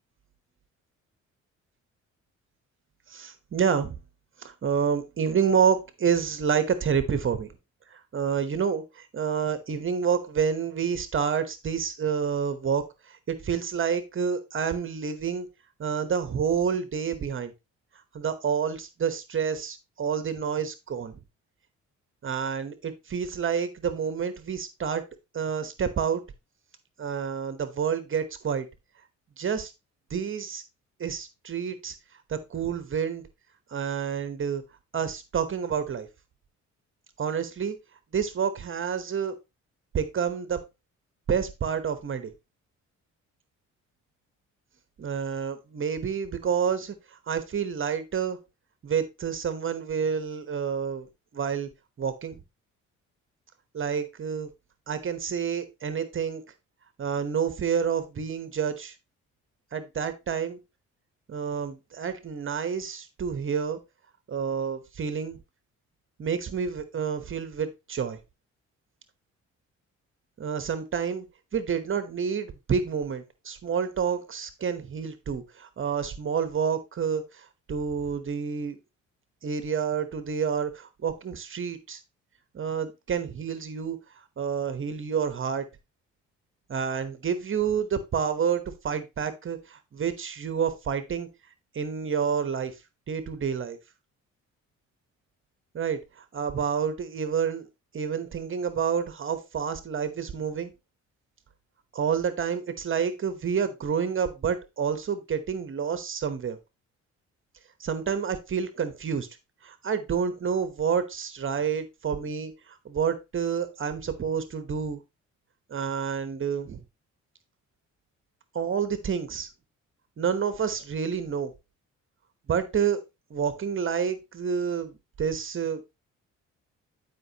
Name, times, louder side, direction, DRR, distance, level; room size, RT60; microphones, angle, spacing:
voice 1, 3.1-4.0 4.4-7.5 7.9-15.5 15.8-17.5 18.1-21.2 22.2-25.0 25.3-26.2 27.0-28.7 29.4-29.7 30.1-30.6 31.0-31.9 32.3-33.2 33.7-34.6 34.9-36.1 37.2-37.8 38.1-39.3 39.9-40.6 41.3-42.3 45.0-48.4 48.8-51.1 51.3-51.7 52.0-52.4 53.7-54.5 54.9-56.4 57.0-58.9 59.7-60.6 61.3-63.8 64.3-65.4 66.2-68.2 70.4-71.2 71.5-78.8 79.4-82.0 82.5-84.0 84.4-85.7 86.7-91.3 91.7-92.7 93.1-93.8 95.7-97.7 97.9-100.7 101.9-106.6 107.8-109.3 109.6-115.0 115.7-116.8 118.5-119.5 120.2-121.5 122.5-123.0 123.3-125.8, right 7 dB, 40° right, 11 dB, 1.0 m, -29 dB
11.0 x 5.2 x 2.9 m, 0.24 s
cardioid pair, 90°, 30 cm